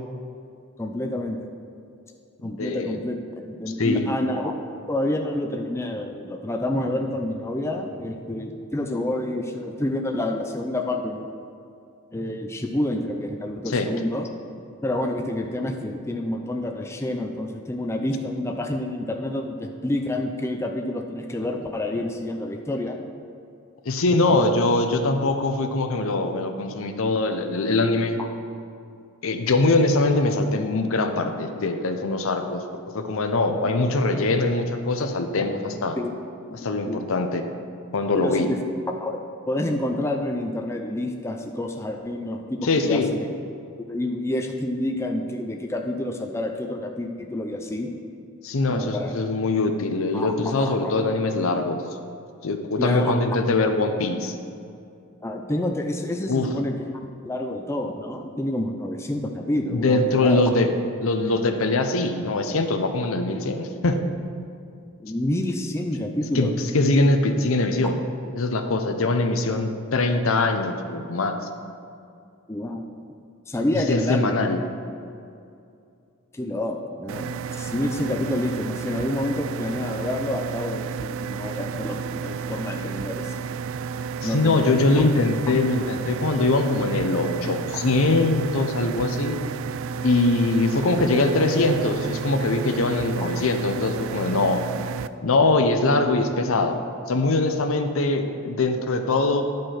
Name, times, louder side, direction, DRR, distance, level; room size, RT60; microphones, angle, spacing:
voice 1, 0.8-1.5 2.4-4.6 4.9-11.3 12.1-14.3 14.8-23.0 24.3-24.4 36.0-36.1 36.9-37.0 38.1-38.6 38.9-39.2 39.5-43.3 43.8-47.9 48.7-49.2 50.1-50.9 52.8-53.3 55.2-56.9 57.3-60.4 65.0-66.5 72.5-72.9 73.5-74.3 76.3-83.4 84.2-84.9, left 1 dB, 10° left, 3 dB, 0.5 m, -28 dB
voice 2, 2.4-3.0 3.8-4.1 13.7-13.9 23.8-28.2 29.2-32.6 32.9-36.0 36.5-37.4 37.9-38.5 42.6-43.1 48.4-51.8 52.4-54.4 56.3-56.5 59.7-60.7 61.0-64.0 66.3-68.0 68.4-71.4 73.7-74.6 84.2-89.4 90.0-94.6 95.2-96.8 97.1-99.4, left 2 dB, 65° left, 6 dB, 0.7 m, -22 dB
sound 1, 77.1-95.1, right 6 dB, 65° right, 0.3 m, -32 dB
10.5 x 5.4 x 5.7 m, 2.5 s
head